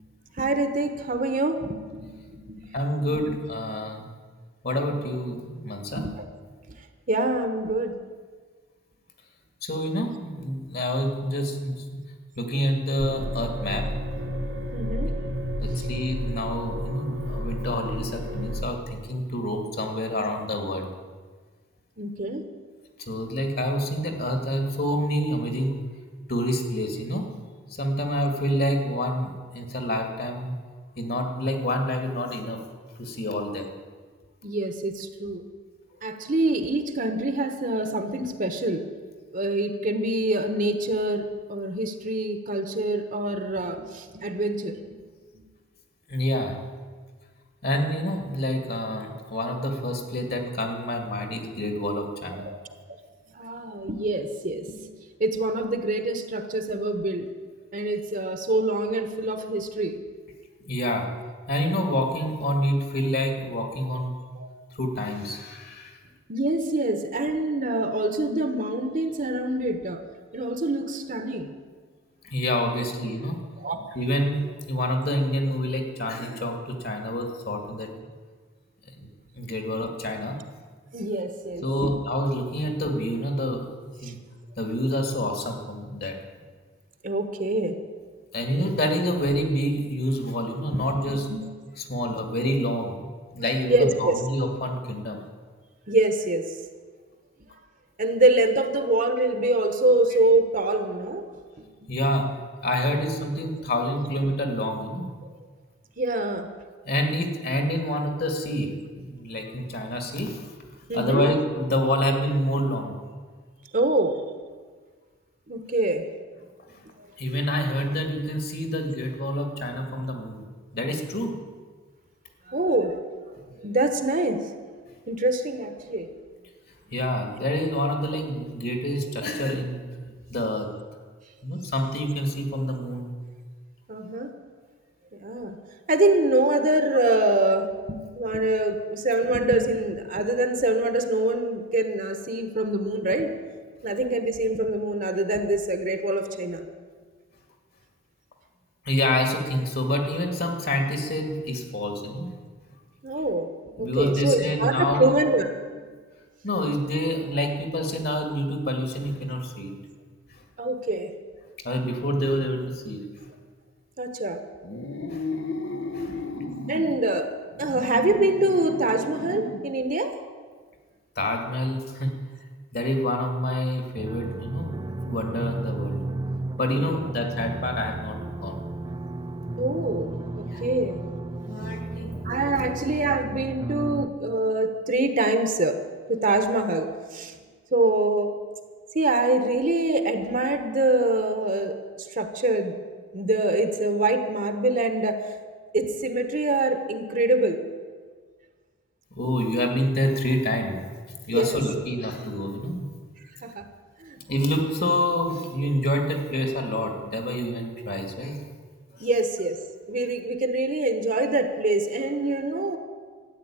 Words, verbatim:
Hi Ritik, how are you? I'm good. Uh, what about you, Mansa? Yeah, I'm good. So, you know, I was just looking at the Earth map. Actually, now, you know, uh, winter holidays are coming, so I'm thinking to roam somewhere around the world. Okay. So, like, I was seeing that Earth has so many amazing tourist places, you know. Sometimes I feel like one in a lifetime is not, like, one life is not enough to see all them. Yes, it's true. Actually, each country has uh, something special. Uh, it can be uh, nature or history, culture, or uh, adventure. Yeah. And you know, like uh, one of the first place that come in my mind is Great Wall of China. Ah, yes, yes. It's one of the greatest structures ever built, and it's uh, so long and full of history. Yeah, and you know, walking on it feel like walking on through times. Yes, yes, and uh, also the mountains around it. Uh, it also looks stunning. Yeah, obviously, you know, even in one of the Indian movie like Chandni Chowk to China was shot in that Great Wall of China. Yes, yes. So I was looking at the view, you know, the the views are so awesome from that. Okay. And you know that is a very big huge wall, you know, not just small, a very long, like it's the Yes, yes. boundary of one kingdom. Yes, yes. And the length of the wall will be also so tall, you know? Yeah, I heard it's something thousand kilometer long, you know, Yeah. and it end in one of the sea, like in China Sea. Otherwise, Mm-hmm. the wall have been more long. Oh, okay. Even I heard that you can see the Great Wall of China from the moon. That is true. Oh, that's nice. Interesting, actually. Yeah, that is one of the like greatest structure in the earth. You know, something you can see from the moon. Uh-huh. Yeah. I think no other uh, one, uh, seven wonders in other than seven wonders, no one can uh, see from the moon, right? Nothing can be seen from the moon other than this uh, Great Wall of China. Yeah, I also think so. But even some scientists say it's false, you know, Oh, okay. because they So it's say not a now proven one. no, is they like people say now due to pollution you cannot see it. Okay. Uh, before they were able to see it. Acha. And uh, uh, have you been to Taj Mahal in India? Taj Mahal, that is one of my favorite, you know, wonder in the world. But you know, that sad part I have not gone. Oh, okay. I actually have been to uh, three times uh, to Taj Mahal. So, see, I really admired the uh, structure. The it's a white marble and uh, its symmetry are incredible. Oh, you have been there three times. You are so Yes. lucky enough to go, you know. It looks so you enjoyed that place a lot. That's why you went twice, right? Yes, yes. We, re- we can really enjoy that place. And you know,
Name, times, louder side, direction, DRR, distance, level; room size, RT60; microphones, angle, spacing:
voice 1, 0.4-2.7 3.2-3.3 5.9-6.3 7.1-7.9 14.7-15.1 22.0-22.4 34.4-35.4 36.0-38.8 39.3-45.0 45.3-45.4 52.3-52.6 53.3-54.9 55.2-57.2 57.7-60.0 64.4-64.5 66.3-70.0 70.3-71.5 73.6-73.8 80.9-82.0 84.0-84.1 87.0-87.7 91.1-91.5 93.6-94.2 95.9-96.5 98.0-101.2 101.6-101.9 103.0-103.1 106.0-106.5 110.9-111.3 113.7-114.2 115.5-116.0 117.0-117.1 122.5-122.9 123.6-124.4 125.1-126.1 133.9-134.3 135.2-135.6 135.9-143.3 143.8-146.6 153.0-155.5 155.7-155.8 160.6-161.1 164.0-164.4 166.1-166.2 166.4-167.3 167.6-170.2 176.7-177.1 179.6-181.0 182.2-185.8 186.1-187.3 187.7-188.3 188.9-192.7 193.1-195.2 195.7-197.6 201.3-201.6 203.4-203.6 204.0-204.2 209.0-209.6 209.9-212.8, right 2 dB, 45° right, 8 dB, 1.2 m, -25 dB
voice 2, 2.7-4.1 4.6-6.0 9.6-12.0 12.4-13.9 15.6-20.9 23.1-25.8 26.3-27.3 27.8-30.6 31.0-32.6 33.0-33.7 46.1-46.5 47.6-52.5 60.7-61.1 61.5-64.1 64.8-65.9 72.3-73.4 73.9-77.9 79.4-80.4 81.6-83.7 84.0-84.2 84.6-86.2 88.3-91.3 91.8-93.0 93.3-95.2 101.9-102.3 102.6-105.1 106.8-110.4 110.9-113.0 117.2-120.4 120.7-121.3 126.9-129.8 130.3-130.7 131.4-133.1 148.9-152.4 153.8-155.1 156.4-159.8 161.6-163.0 165.1-165.3 165.9-166.2 171.2-172.2 172.7-174.8 175.1-176.0 176.6-178.6 180.5-180.6 181.5-182.3 182.6-182.7 199.1-200.8 201.3-202.9 204.3-208.4 209.0-209.1, equal, 50° left, 5 dB, 2.2 m, -27 dB
sound 1, 13.0-18.6, equal, 75° right, 1.6 m, -31 dB
sound 2, 164.6-166.9 167.5-169.7, left 2 dB, 80° left, 1.1 m, -34 dB
sound 3, 173.9-184.1, right 2 dB, 20° right, 0.4 m, -33 dB
13.5 x 9.2 x 9.0 m, 1.5 s
head